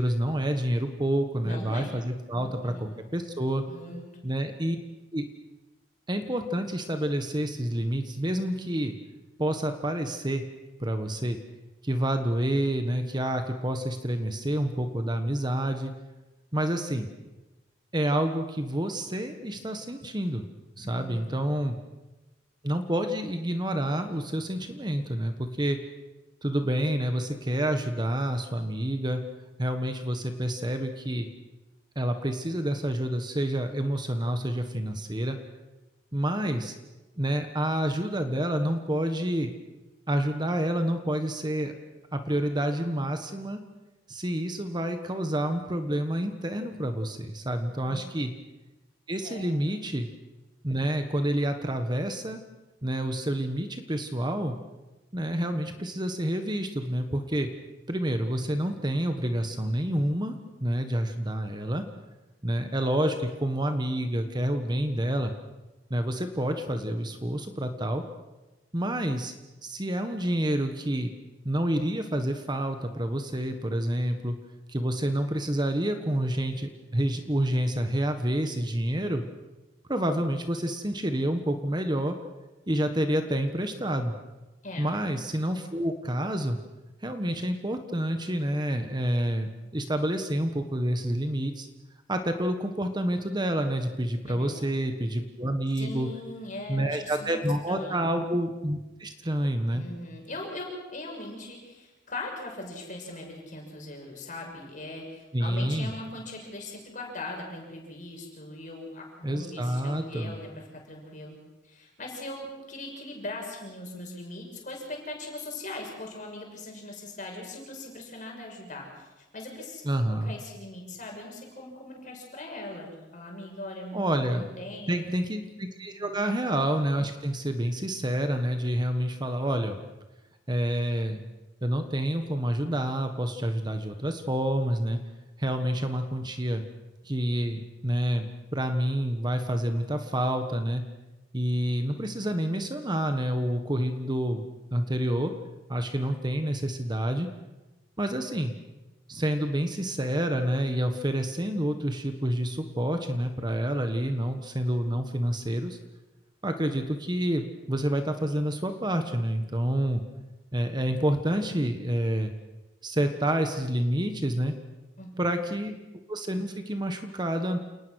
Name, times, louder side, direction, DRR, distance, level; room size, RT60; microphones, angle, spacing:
voice 1, 0.0-3.6 4.2-4.8 5.1-5.3 6.1-8.9 9.4-10.4 10.8-11.4 11.8-15.9 16.5-17.1 17.9-20.4 20.8-21.8 22.6-25.8 26.4-29.2 29.6-31.3 31.9-35.4 36.1-36.8 37.2-39.5 40.1-41.7 42.1-43.6 44.1-48.3 49.1-50.1 50.6-52.4 52.8-54.6 55.1-57.5 57.9-61.8 62.4-65.3 65.9-68.0 68.7-69.3 69.6-71.1 71.4-74.4 74.7-79.2 79.9-82.2 82.7-84.1 84.8-86.6 87.0-91.7 92.1-96.1 96.7-99.8 105.3-105.9 109.2-110.3 119.8-120.3 123.9-124.5 124.9-129.8 130.5-131.2 131.6-135.0 135.4-136.6 137.0-138.3 138.5-140.8 141.3-145.3 145.7-147.3 148.0-148.5 149.1-155.8 156.4-160.0 160.5-162.3 162.8-164.5 165.2-165.8 166.1-167.6, right 1 dB, 25° right, 7 dB, 1.4 m, -28 dB
voice 2, 1.4-1.9 2.3-2.9 3.7-4.0 20.8-21.4 47.8-48.1 49.2-49.8 84.6-84.9 94.3-94.7 95.7-97.4 97.7-98.1 99.7-111.4 111.6-119.8 120.2-124.0 124.3-125.1 126.0-126.1 165.0-165.1, left 2 dB, 45° left, 1 dB, 6.6 m, -40 dB
28.5 x 19.0 x 6.5 m, 1.1 s
head